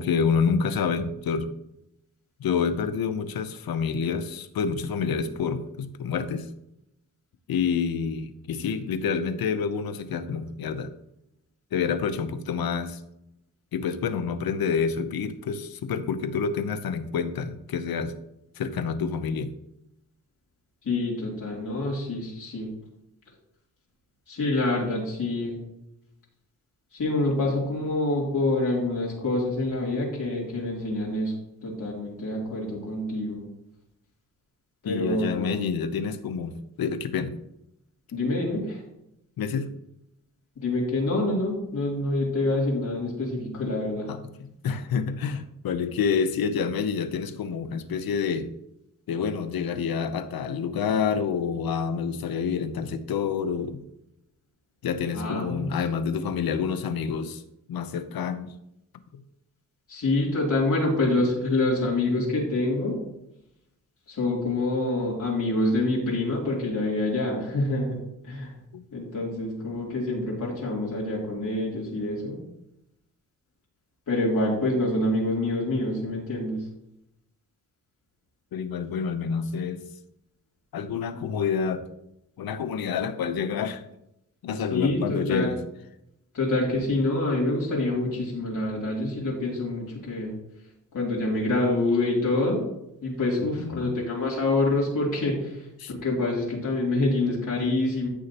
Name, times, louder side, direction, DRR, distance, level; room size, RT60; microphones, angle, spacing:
voice 1, 0.0-1.5 2.4-6.5 7.5-10.9 11.7-13.0 13.7-18.1 18.6-19.5 34.8-37.3 39.4-39.7 44.1-48.5 49.1-53.8 54.8-57.4 57.7-58.6 59.1-59.2 68.7-68.8 78.5-79.8 80.7-81.9 82.4-83.9 84.4-85.6 93.6-94.0 95.8-95.9, left 6 dB, 85° left, 11 dB, 0.9 m, -28 dB
voice 2, 20.8-22.7 24.3-25.6 26.9-31.3 31.6-33.4 34.8-35.6 38.1-38.8 40.6-44.1 55.1-55.7 59.9-63.0 64.1-68.0 68.2-68.5 68.9-72.4 74.1-76.7 84.7-85.5 86.3-90.3 90.9-92.6 93.0-95.6 96.0-98.1, left 2 dB, 60° left, -5 dB, 3.1 m, -26 dB
13.5 x 6.5 x 3.0 m, 0.82 s
cardioid pair, 85°, 35 cm